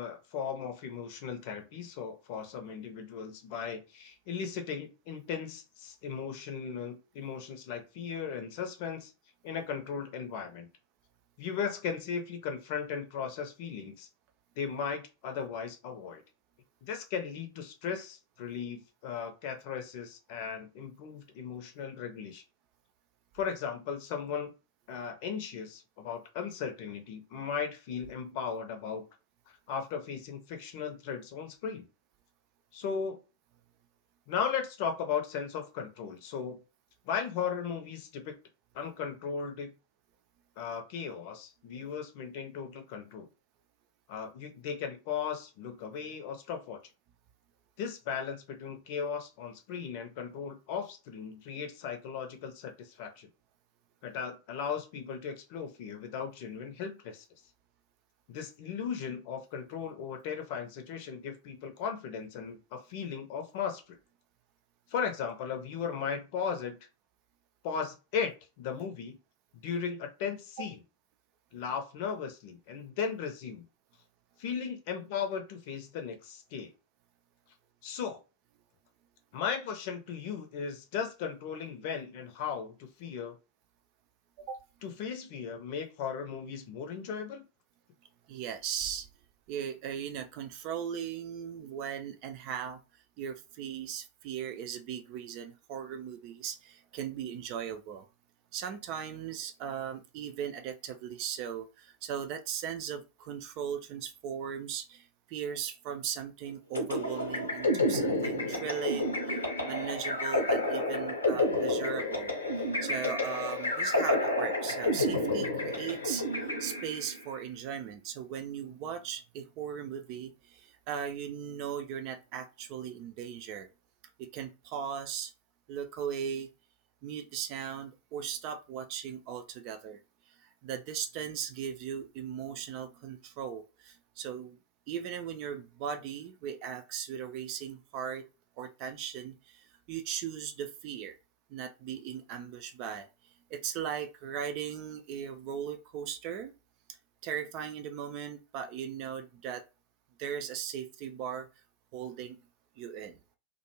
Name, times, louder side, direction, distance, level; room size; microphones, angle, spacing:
voice 1, 0.0-9.1 9.4-10.7 11.4-14.1 14.6-16.2 16.9-22.4 23.3-24.5 24.9-29.0 29.5-31.8 32.7-33.2 34.3-36.6 37.0-38.3 38.7-39.7 40.6-43.3 44.1-46.8 47.8-53.3 54.0-57.2 58.3-64.0 64.9-66.8 67.6-69.2 69.6-70.8 71.5-73.6 74.4-76.7 77.8-78.2 79.3-83.3 84.8-87.4, left 7 dB, 50° left, 0.7 m, -37 dB
voice 2, 88.3-89.1 89.5-92.8 93.2-98.1 98.5-112.3 112.8-116.2 116.6-123.7 124.2-125.3 125.7-126.5 127.0-130.0 130.4-134.6 134.9-138.2 138.6-141.2 141.5-143.1 143.5-146.5 147.2-149.6 150.2-151.5 151.9-152.4 152.8-153.2, right 8 dB, 45° right, 0.4 m, -38 dB
sound 1, 106.7-117.2, left 1 dB, 80° left, 0.8 m, -30 dB
2.4 x 2.1 x 3.0 m
figure-of-eight pair, 90°, 0 cm